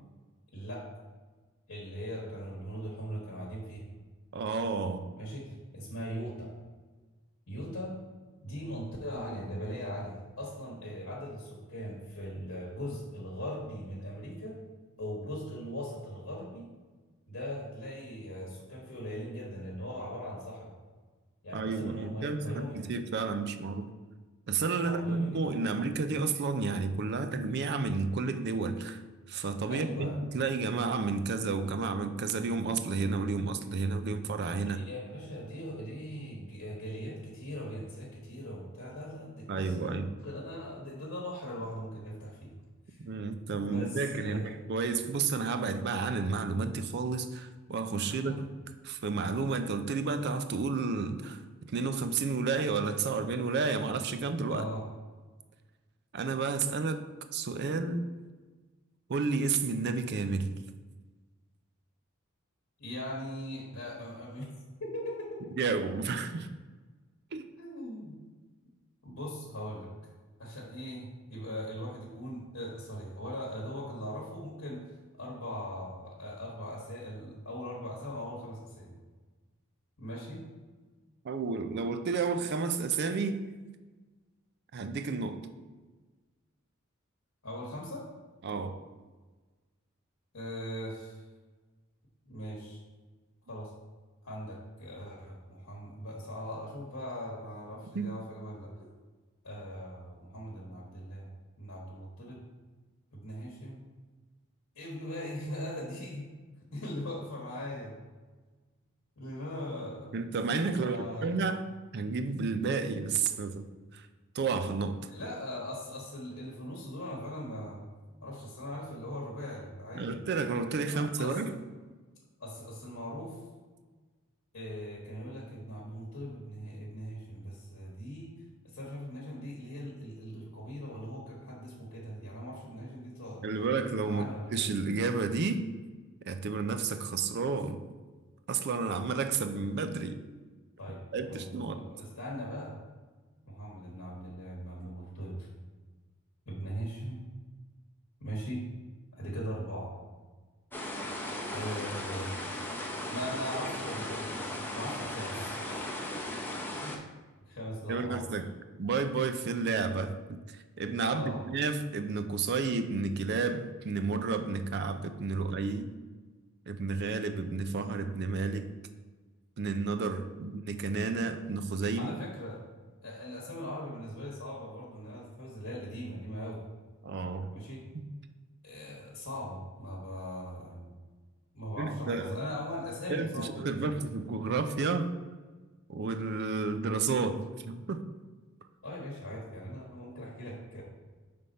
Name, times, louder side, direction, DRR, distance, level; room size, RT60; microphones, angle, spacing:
voice 1, 0.5-0.8 1.7-3.8 5.2-6.5 7.5-7.9 8.4-14.6 15.0-16.7 17.3-20.7 21.4-22.8 24.8-25.8 29.7-30.2 34.6-42.5 42.9-43.0 43.5-44.5 48.1-48.4 54.5-54.8 62.8-64.5 64.8-65.5 67.6-68.2 69.0-69.9 70.4-78.9 80.0-80.4 87.4-88.1 90.3-91.2 92.2-92.8 93.5-93.7 94.2-98.7 99.4-101.3 101.6-102.4 103.1-103.8 104.7-106.2 106.7-108.0 109.2-110.1 110.7-111.4 115.1-117.8 118.2-120.2 120.9-121.4 122.4-123.4 124.5-128.3 128.6-133.6 134.0-134.6 140.8-142.7 143.4-145.5 146.5-147.2 148.2-148.6 149.1-149.9 151.5-152.4 153.1-155.9 156.8-156.9 157.4-158.3 161.1-161.4 172.0-172.7 173.0-176.6 177.5-177.8 178.6-180.9 181.5-184.0 188.8-190.8, equal, 75° left, -4 dB, 1.2 m, -40 dB
voice 2, 4.3-5.1 21.5-23.9 24.5-29.0 29.3-34.9 39.5-40.1 43.1-48.5 48.8-51.4 51.7-54.6 56.1-57.1 57.3-58.0 59.1-60.6 65.6-66.5 67.3-67.5 81.2-83.6 84.7-85.4 88.4-88.8 97.9-98.1 110.1-111.7 111.9-113.7 113.9-114.1 114.3-115.0 119.9-121.5 133.4-134.3 134.5-135.7 136.3-137.8 138.5-140.2 141.1-141.8 157.9-158.5 158.8-166.0 166.7-168.7 169.6-172.2 177.0-177.5 177.9-178.1 181.8-182.4 183.1-185.2 185.9-188.1, right 4 dB, 50° right, 10 dB, 0.4 m, -31 dB
sound 1, 150.7-157.0, left 1 dB, 10° left, 0.7 m, -37 dB
5.6 x 3.4 x 5.2 m, 1.3 s
head